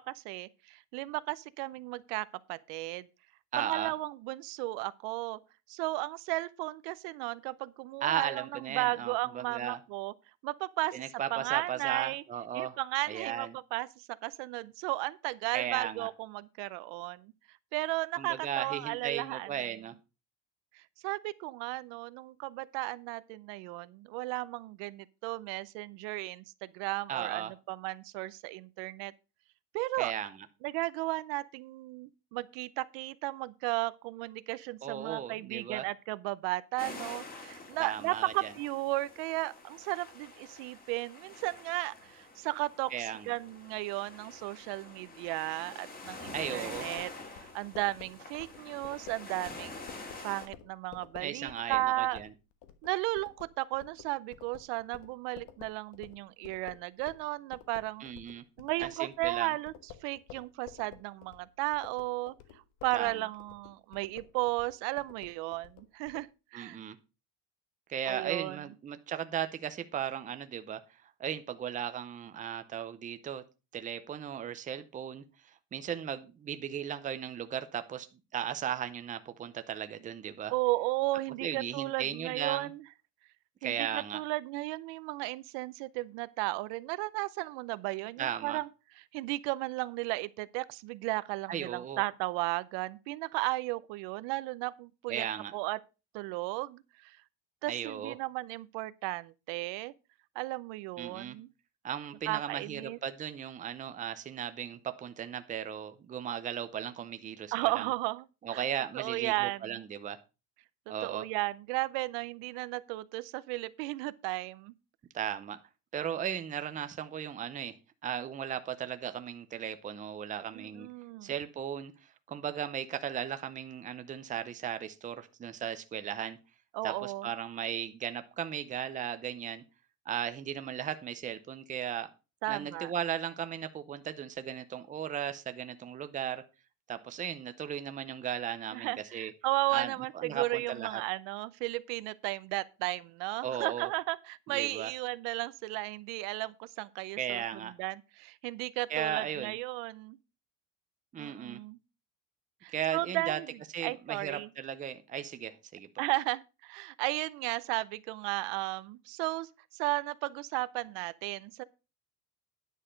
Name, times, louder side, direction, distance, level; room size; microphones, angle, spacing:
voice 1, 0.1-3.1 3.6-5.4 5.7-10.1 10.4-11.1 11.3-12.2 12.5-17.3 17.7-19.8 20.7-29.1 29.7-30.1 30.6-47.1 47.5-49.8 50.2-52.2 52.8-58.1 58.6-59.7 60.0-62.3 62.8-66.8 68.1-68.6 80.5-82.8 83.6-88.7 89.1-95.2 95.5-95.8 96.1-97.2 97.6-99.9 100.3-101.5 102.3-103.0 107.5-108.3 108.5-108.6 108.9-109.8 110.9-114.7 120.5-121.3 126.7-127.3 132.4-132.9 138.7-147.4 147.8-150.2 151.2-151.8 152.6-153.5 153.8-154.5 156.0-159.5 159.7-161.6, right 21 dB, 80° right, 0.7 m, -34 dB
voice 2, 3.5-3.9 8.0-9.8 10.9-12.8 13.1-13.5 15.5-16.1 18.1-19.9 27.1-27.5 30.0-30.4 34.8-35.8 37.8-38.5 42.9-43.4 46.3-46.9 51.2-52.3 58.0-58.4 58.8-59.5 62.9-63.2 66.5-67.0 67.9-70.8 71.2-73.4 73.7-78.1 78.3-80.5 81.4-82.7 83.6-84.2 88.2-88.6 91.5-92.0 95.1-95.5 97.7-98.1 101.0-101.4 101.8-107.9 108.4-110.2 110.9-111.2 115.1-115.6 115.9-117.7 118.0-120.9 121.2-121.9 122.3-126.4 126.8-129.6 130.1-132.1 132.5-136.4 136.9-139.3 139.7-141.0 143.4-143.9 144.5-144.9 147.2-147.7 148.9-149.6 151.1-151.6 152.7-153.4 153.7-155.9, right 9 dB, 20° right, 0.6 m, -36 dB
sound 1, 36.8-50.5, left 2 dB, 20° left, 2.0 m, -47 dB
sound 2, 46.7-57.3 57.5-66.3, left 10 dB, 70° left, 1.5 m, -52 dB
10.0 x 6.5 x 5.1 m
cardioid pair, 170°, 42 cm